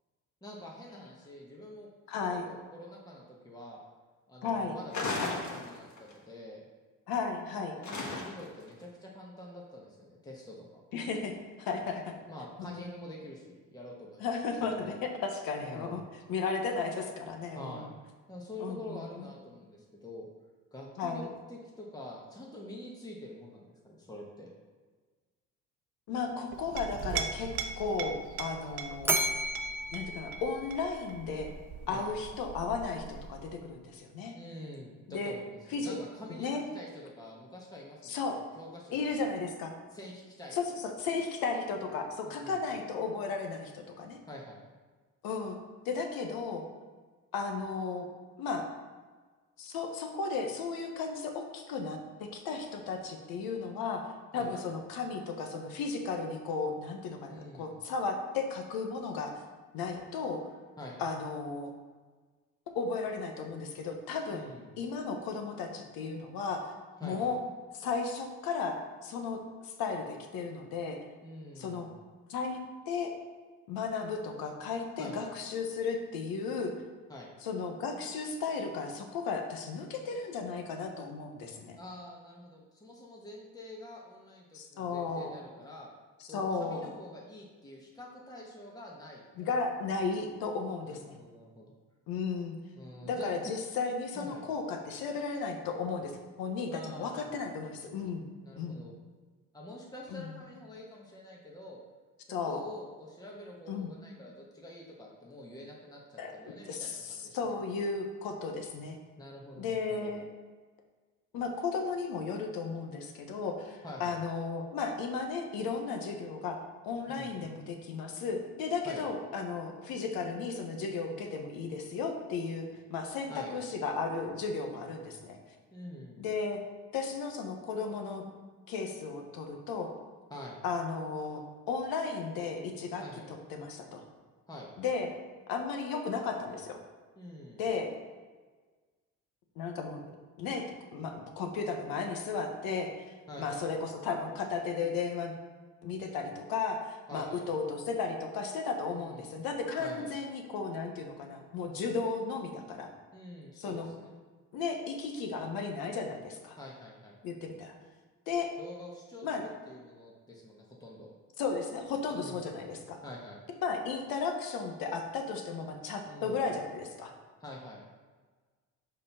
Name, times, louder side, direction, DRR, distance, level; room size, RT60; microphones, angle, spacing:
voice 1, 0.4-1.9 2.3-3.8 4.3-6.6 7.7-10.8 12.3-14.2 14.6-15.0 15.6-16.0 17.5-17.9 18.3-20.3 20.7-24.5 31.9-32.2 34.3-38.3 38.5-39.4 39.9-40.6 42.2-42.7 44.2-44.6 54.3-54.7 57.3-57.7 60.8-61.1 64.3-64.7 67.0-67.3 71.2-71.9 75.0-75.3 77.1-77.3 81.8-85.9 86.3-89.5 90.8-91.7 92.7-93.5 94.1-94.4 96.7-97.4 98.4-98.9 99.5-101.8 102.2-107.4 109.2-110.1 113.8-114.2 117.1-117.4 118.8-119.0 123.3-123.5 125.7-126.2 130.3-130.6 133.0-133.3 134.5-134.7 137.1-137.6 143.3-143.6 147.1-147.4 148.9-149.3 149.8-150.1 153.1-154.1 156.6-157.2 158.6-161.2 162.1-162.5 163.0-163.4 166.1-166.4 167.4-167.8, left 1 dB, 10° left, -3 dB, 1.3 m, -46 dB
voice 2, 2.1-2.4 4.4-4.8 7.1-7.7 10.9-12.2 12.6-12.8 14.2-14.9 15.2-17.8 18.6-19.3 21.0-21.3 26.1-27.5 27.8-29.4 29.9-31.5 31.9-34.4 35.1-35.3 35.7-36.0 36.4-36.6 38.0-38.4 38.9-39.7 40.5-44.2 45.2-45.6 45.8-46.7 47.3-48.1 48.4-48.7 49.6-54.0 54.3-59.4 59.7-60.4 61.0-61.7 62.7-64.4 64.8-66.7 67.0-67.4 67.7-69.4 69.6-71.0 71.6-71.9 72.3-72.6 72.9-73.1 73.7-76.7 77.4-81.8 84.5-85.3 86.3-86.9 89.4-91.2 92.1-92.6 93.0-96.1 96.4-98.3 98.6-98.8 100.1-100.2 102.3-102.6 103.7-103.9 106.2-106.3 106.7-107.0 107.3-109.0 109.6-110.2 111.3-116.6 116.8-125.4 126.2-126.6 126.9-128.2 128.7-129.9 130.6-134.1 134.8-135.1 135.5-136.8 137.6-137.9 139.6-140.0 140.4-142.9 143.4-145.3 145.8-152.9 153.6-153.9 154.5-156.6 157.2-157.7 158.3-158.5 159.2-159.4 161.4-163.0 163.6-167.1, left 4 dB, 80° left, 4 dB, 1.1 m, -34 dB
sound 1, 4.9-6.1 7.8-8.6, left 3 dB, 55° left, 1.5 m, -35 dB
Chink clink, 26.5-33.6, right 6 dB, 80° right, 0.8 m, -41 dB
Bell, 29.0-31.3, right 1 dB, 5° right, 0.5 m, -33 dB
5.2 x 4.5 x 5.5 m, 1.4 s
supercardioid pair, 75°, 35 cm